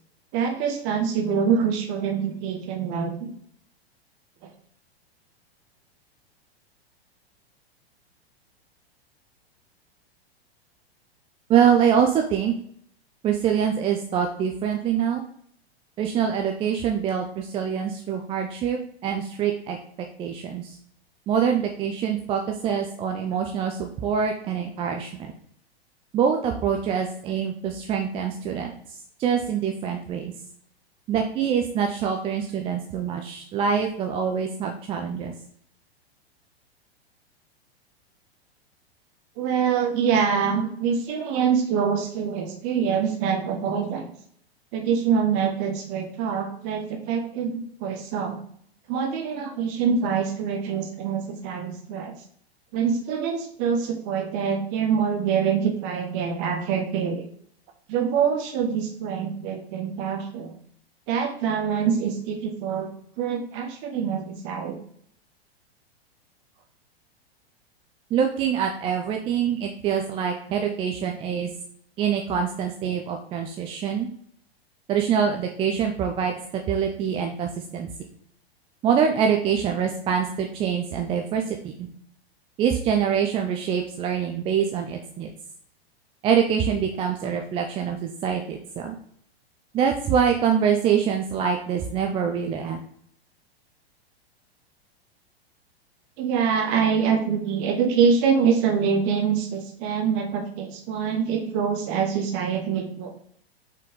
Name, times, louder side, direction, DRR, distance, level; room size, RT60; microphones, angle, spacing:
voice 1, 0.3-3.3 4.4-4.5 39.4-44.1 44.7-48.4 48.9-52.1 52.7-57.3 57.9-60.6 61.1-62.9 63.2-64.8 96.2-103.2, right 6 dB, 35° right, 5 dB, 1.2 m, -25 dB
voice 2, 11.5-12.5 13.2-15.2 16.0-19.8 20.2-20.8 21.3-25.3 26.1-30.3 31.1-35.3 68.1-71.5 72.0-74.1 74.9-77.9 78.8-81.9 82.6-85.3 86.2-89.0 89.7-92.8, right 7 dB, 15° right, 3 dB, 0.5 m, -25 dB
5.9 x 4.5 x 3.7 m, 0.63 s
figure-of-eight pair, 100°, 32 cm